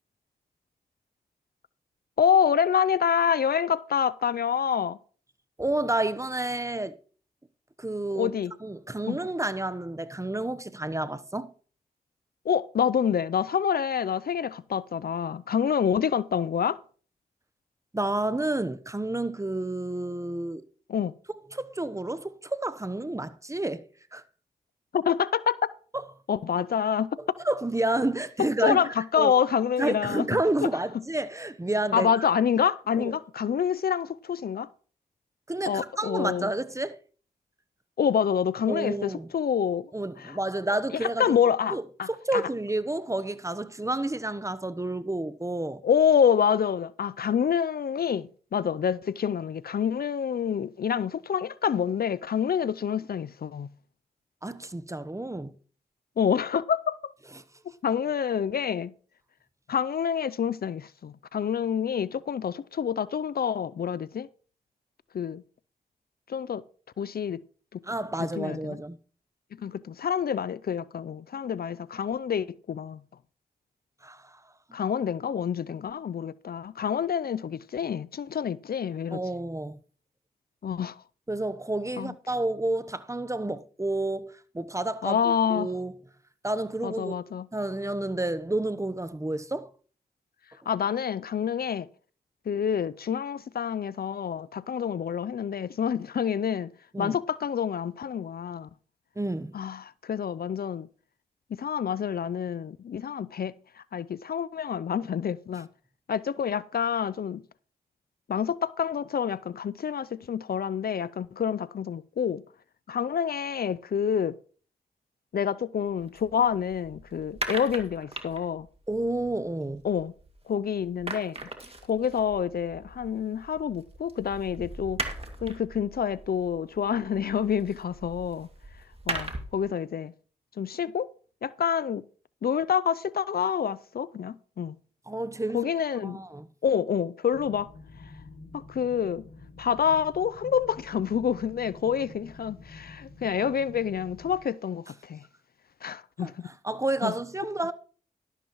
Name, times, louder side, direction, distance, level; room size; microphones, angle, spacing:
voice 1, 2.2-5.0 8.2-8.5 9.1-9.2 12.5-16.8 20.9-21.1 24.9-25.7 26.3-27.2 28.6-30.3 31.9-34.7 35.7-36.5 38.0-39.9 40.2-40.4 41.2-42.4 45.8-53.7 56.2-57.1 57.8-58.9 59.7-64.3 65.1-65.4 66.3-66.6 67.0-67.4 67.7-67.8 68.4-68.8 69.6-73.0 74.7-79.2 80.6-81.0 82.0-82.1 85.0-85.7 86.8-87.5 90.7-91.9 92.5-96.7 97.0-98.7 99.5-100.9 101.5-105.7 106.1-107.4 108.3-112.4 112.9-114.4 115.3-118.7 119.8-120.1 120.5-121.4 121.9-125.0 125.4-128.5 129.1-130.1 130.6-131.1 131.4-132.0 132.4-134.8 135.5-136.2 136.6-137.7 138.5-139.2 139.6-145.2 145.8-146.3 147.0-147.1, left 8 dB, 60° left, 0.4 m, -27 dB
voice 2, 5.6-6.9 7.8-8.3 8.6-11.5 17.9-20.7 21.5-23.8 24.1-24.2 25.9-26.0 27.2-28.8 29.2-29.3 29.8-32.3 33.0-33.1 35.5-37.0 38.7-39.3 39.9-41.4 41.7-41.8 42.1-45.8 54.4-55.5 67.8-69.0 74.0-74.4 79.1-79.8 81.3-86.0 86.4-87.2 87.5-89.7 96.9-97.2 99.2-99.5 118.9-119.8 135.1-135.7 136.0-136.5 146.2-147.7, right 2 dB, 15° right, 0.9 m, -30 dB
sound 1, 115.9-120.5 120.8-129.7, right 2 dB, 35° right, 2.2 m, -39 dB
sound 2, 137.3-144.4, left 3 dB, 90° left, 2.9 m, -48 dB
12.0 x 11.5 x 3.0 m
cardioid pair, 40°, 17 cm